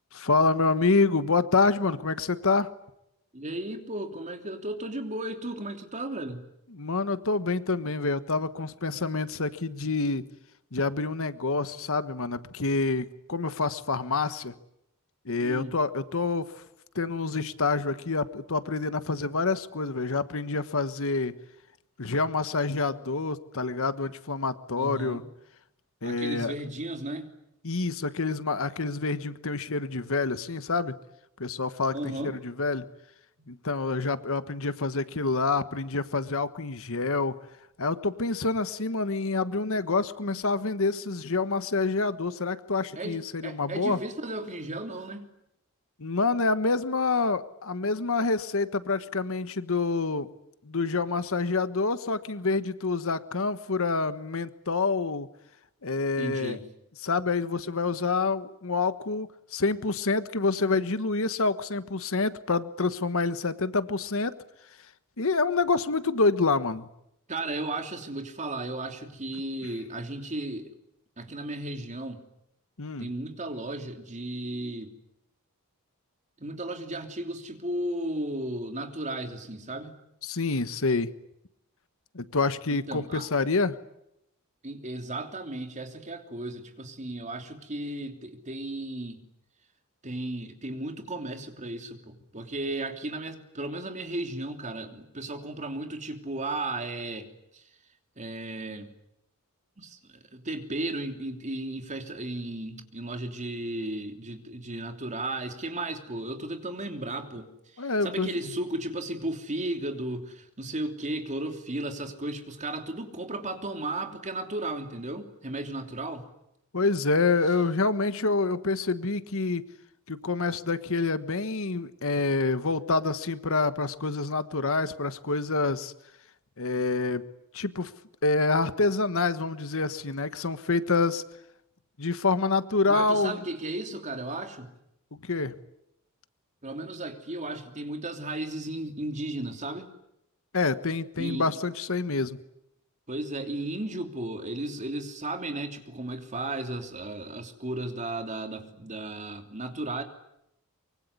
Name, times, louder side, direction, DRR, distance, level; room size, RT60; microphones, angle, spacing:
voice 1, 0.1-2.7 6.7-10.2 10.7-14.5 15.2-16.5 16.9-21.3 22.0-25.2 26.0-26.5 27.6-30.9 31.4-32.8 33.5-37.4 37.8-44.0 46.0-50.3 50.6-55.3 55.8-56.6 57.0-64.4 65.2-66.9 72.8-73.1 80.2-81.1 82.1-83.8 107.8-108.3 116.7-119.6 120.1-125.9 126.6-127.2 127.5-127.9 128.2-131.2 132.0-133.4 135.3-135.5 140.5-142.4, left 3 dB, 65° left, 13 dB, 1.3 m, -27 dB
voice 2, 3.3-6.5 15.4-15.8 24.8-25.2 26.0-27.3 31.9-32.4 42.9-45.3 56.2-56.6 67.3-70.7 71.2-72.2 73.0-75.0 76.4-80.0 82.7-83.3 84.6-89.2 90.0-97.6 98.2-98.9 99.8-116.3 132.9-134.7 136.6-139.9 141.2-141.5 143.1-150.0, right 1 dB, 35° right, 6 dB, 3.1 m, -35 dB
24.5 x 24.0 x 9.8 m, 0.82 s
head